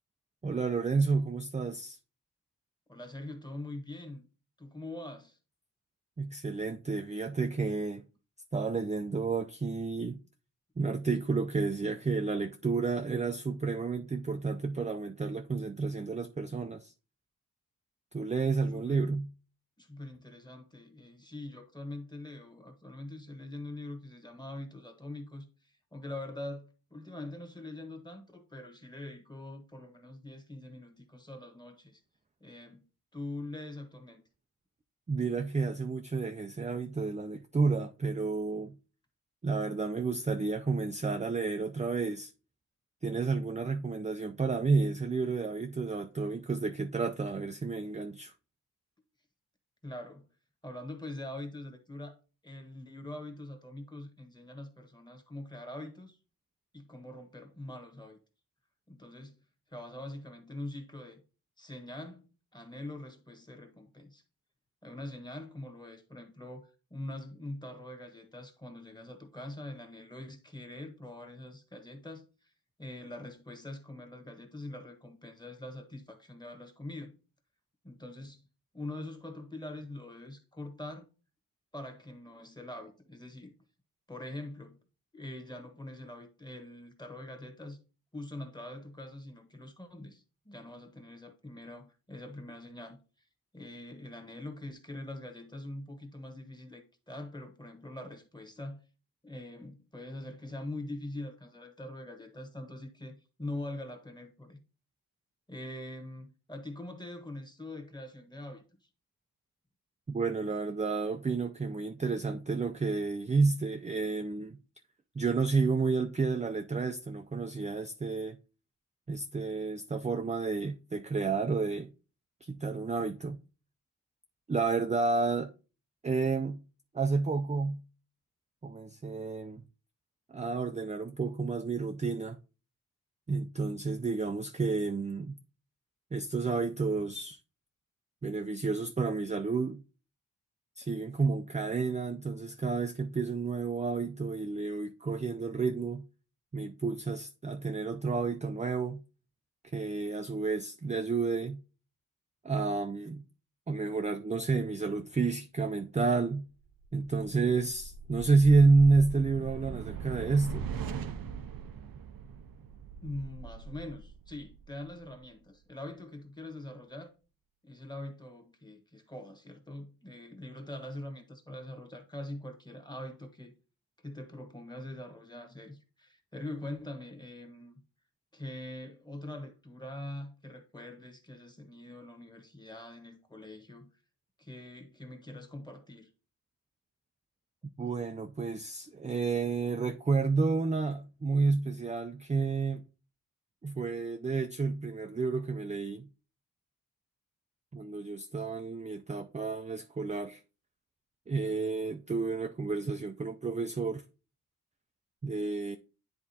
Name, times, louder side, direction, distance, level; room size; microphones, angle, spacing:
voice 1, 0.4-2.0 6.2-8.0 8.5-10.2 10.8-16.9 18.1-19.3 35.1-38.7 39.4-42.3 43.0-48.3 110.1-114.6 115.2-118.4 119.1-121.9 122.4-123.4 124.5-125.5 126.0-126.6 126.9-127.8 128.6-129.6 130.3-132.4 133.3-135.4 136.1-137.4 138.2-139.8 140.8-146.1 146.5-149.0 149.7-151.6 152.4-153.2 153.7-156.5 156.9-160.6 187.8-192.8 193.6-196.1 197.7-200.4 201.3-204.0 205.2-205.8, right 4 dB, 20° right, 0.4 m, -30 dB
voice 2, 2.9-4.3 4.6-5.4 18.7-19.1 19.8-32.0 32.4-32.8 33.1-34.2 49.8-50.2 50.6-52.2 52.4-56.2 56.7-58.2 58.9-59.4 59.7-61.2 61.6-64.2 64.8-72.5 72.8-77.1 77.8-78.4 78.7-81.1 81.7-83.5 84.1-84.8 85.1-87.8 88.1-93.0 93.5-98.8 99.2-104.6 105.5-108.9 160.0-160.1 163.0-167.1 167.6-173.5 174.0-177.8 178.3-183.9 184.4-186.1, left 1 dB, 10° left, 1.2 m, -43 dB
sound 1, 156.8-165.2, right 6 dB, 75° right, 0.6 m, -40 dB
10.0 x 3.6 x 2.8 m
wide cardioid pair, 80°, 35 cm